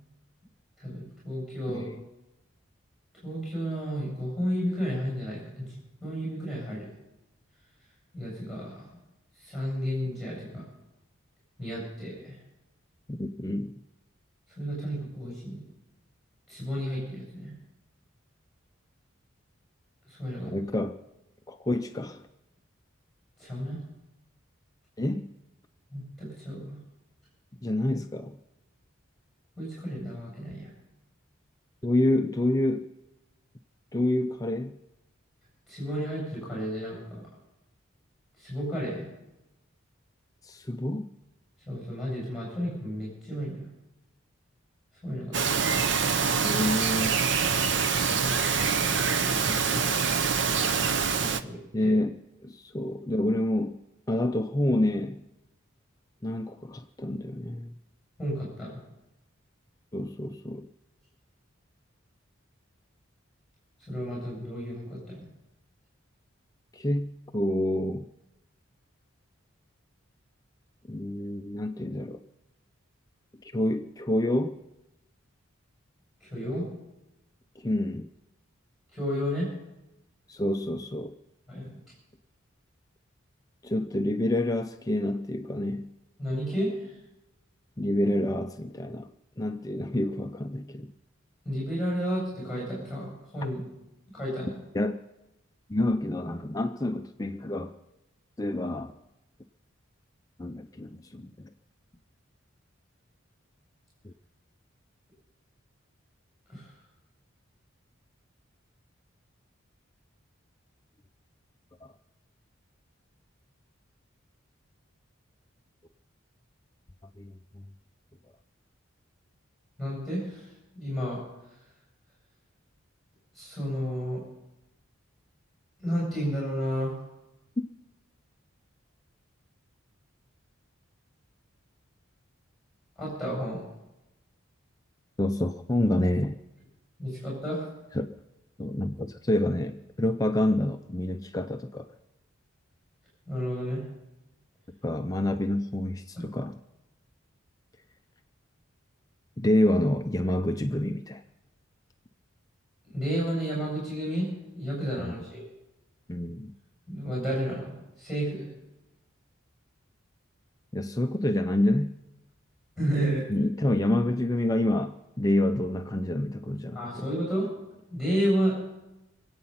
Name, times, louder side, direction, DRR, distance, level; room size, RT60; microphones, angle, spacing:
voice 1, 0.8-1.8 3.2-5.6 6.0-6.9 8.1-9.0 9.4-10.6 11.6-12.4 14.6-15.6 16.5-17.5 20.1-20.5 23.4-23.8 25.9-26.8 29.6-30.7 35.7-37.2 38.4-39.0 41.7-43.7 45.0-45.6 51.2-51.9 58.2-58.8 63.9-65.3 76.2-76.7 78.9-79.5 81.5-81.8 86.2-86.9 91.4-93.6 94.1-94.6 106.5-106.7 119.8-120.5 120.7-121.2 123.3-124.2 125.8-127.0 133.0-133.6 137.0-137.7 143.3-143.8 146.2-146.3 152.9-155.4 156.9-158.5 162.8-163.2 166.7-167.5 167.9-168.5, equal, ahead, -5 dB, 7.7 m, -32 dB
voice 2, 1.7-2.0 13.1-13.7 20.4-21.0 21.5-22.2 25.0-25.3 27.6-28.4 31.8-32.9 33.9-34.8 40.4-41.1 46.4-47.2 49.5-50.1 51.7-53.8 54.1-55.2 56.2-57.7 59.9-60.7 66.7-68.1 70.9-72.2 73.4-74.6 77.6-78.1 80.3-81.2 83.6-85.9 87.8-89.1 89.4-90.9 94.7-95.0 95.7-97.7 98.4-98.9 100.4-101.5 104.0-104.1 117.2-117.6 135.2-136.4 137.9-138.1 138.6-141.9 144.8-146.6 149.4-151.2 155.0-155.1 156.1-156.5 160.7-161.9 163.3-167.1, left 1 dB, 15° left, 7 dB, 0.4 m, -28 dB
Bird vocalization bird call bird song, 45.3-51.4, right 6 dB, 60° right, 0.7 m, -25 dB
26.0 x 8.7 x 5.6 m, 0.93 s
head